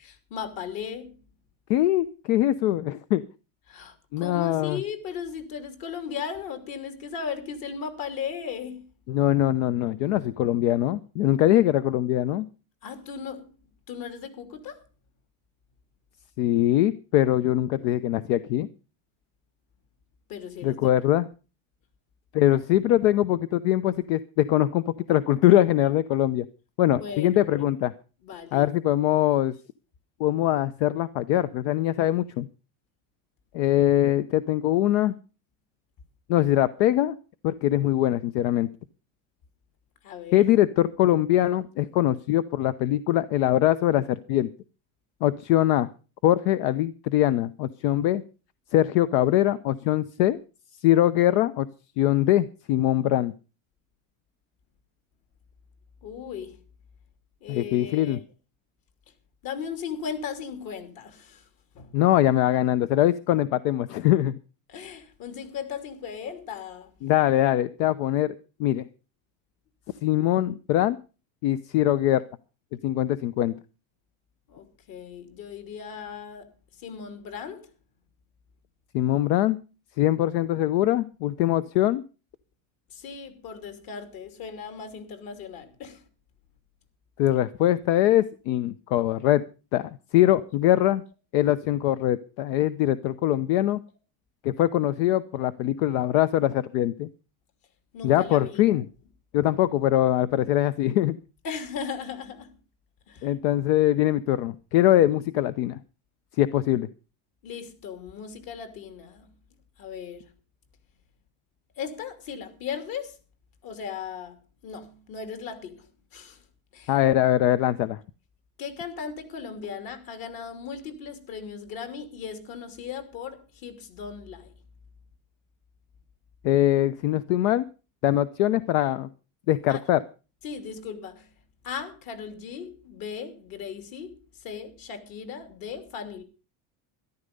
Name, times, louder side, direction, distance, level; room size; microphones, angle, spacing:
voice 1, 0.3-1.2 3.7-8.8 12.8-13.5 13.9-14.8 20.3-20.8 27.0-27.6 28.2-28.7 40.0-40.4 56.0-56.6 57.4-58.2 59.4-61.4 61.7-62.0 64.7-66.9 74.5-76.5 76.8-77.7 82.9-86.0 97.9-98.7 101.4-102.5 103.1-103.3 107.4-109.3 109.8-110.3 111.8-113.2 113.6-114.4 114.6-115.8 116.1-116.4 116.7-116.9 118.6-124.5 129.7-129.9 130.4-131.3 131.6-134.2 134.4-136.2, left 6 dB, 60° left, 2.9 m, -37 dB
voice 2, 1.7-3.2 4.1-4.8 9.1-12.5 16.4-18.7 20.6-21.3 22.3-26.4 26.8-27.9 28.5-29.5 30.2-32.5 33.5-35.1 36.3-37.2 37.4-38.7 40.3-44.5 45.2-45.9 46.2-48.2 48.7-50.4 50.8-51.7 52.0-53.3 57.5-58.2 61.9-64.3 67.0-68.8 70.0-71.0 71.4-72.2 72.8-73.5 78.9-79.6 80.0-82.0 87.2-89.4 89.7-91.0 91.3-93.8 94.4-97.1 98.0-98.9 99.3-101.2 103.2-105.8 106.4-106.9 116.9-118.0 126.4-127.6 128.0-129.1 129.5-130.0, left 13 dB, 80° left, 0.8 m, -22 dB
13.5 x 11.5 x 5.3 m
cardioid pair, 135°, 39 cm